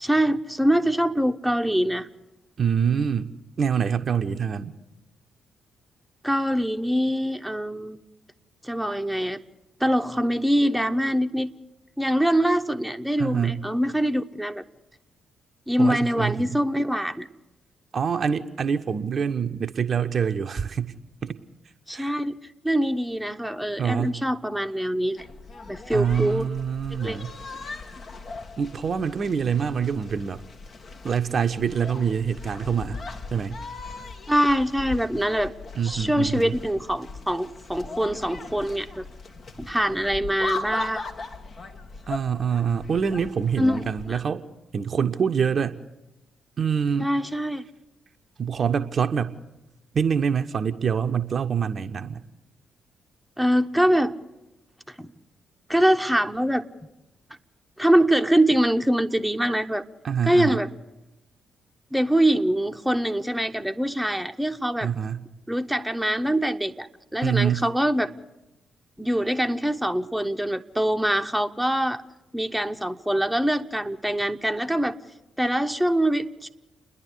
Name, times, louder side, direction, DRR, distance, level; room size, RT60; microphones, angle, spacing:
voice 1, 0.0-2.1 6.2-8.0 8.6-9.4 9.8-11.5 12.0-14.6 15.7-17.3 21.9-22.4 22.6-25.3 25.7-26.5 27.0-27.2 34.3-35.5 35.8-39.1 39.6-41.1 43.6-44.2 47.0-47.6 53.4-54.2 54.9-55.1 55.7-56.7 57.8-59.8 60.2-60.7 61.9-64.9 65.5-68.1 69.0-72.0 72.3-75.0 75.4-76.5, equal, 5° right, 6 dB, 1.1 m, -24 dB
voice 2, 2.6-3.3 3.6-4.7 13.2-13.6 15.8-16.6 17.9-20.9 21.2-21.3 21.9-22.1 23.8-24.2 25.9-27.4 28.6-30.4 31.0-33.0 33.3-33.6 35.7-36.5 42.1-44.4 44.7-45.8 46.6-47.1 48.4-49.3 49.9-52.2 60.0-60.6 64.8-65.2 67.2-67.6, right 7 dB, 50° right, 7 dB, 0.9 m, -25 dB
sound 1, 25.2-44.2, left 3 dB, 50° left, 1.6 m, -39 dB
29.5 x 10.5 x 8.3 m, 0.98 s
figure-of-eight pair, 40°, 0 cm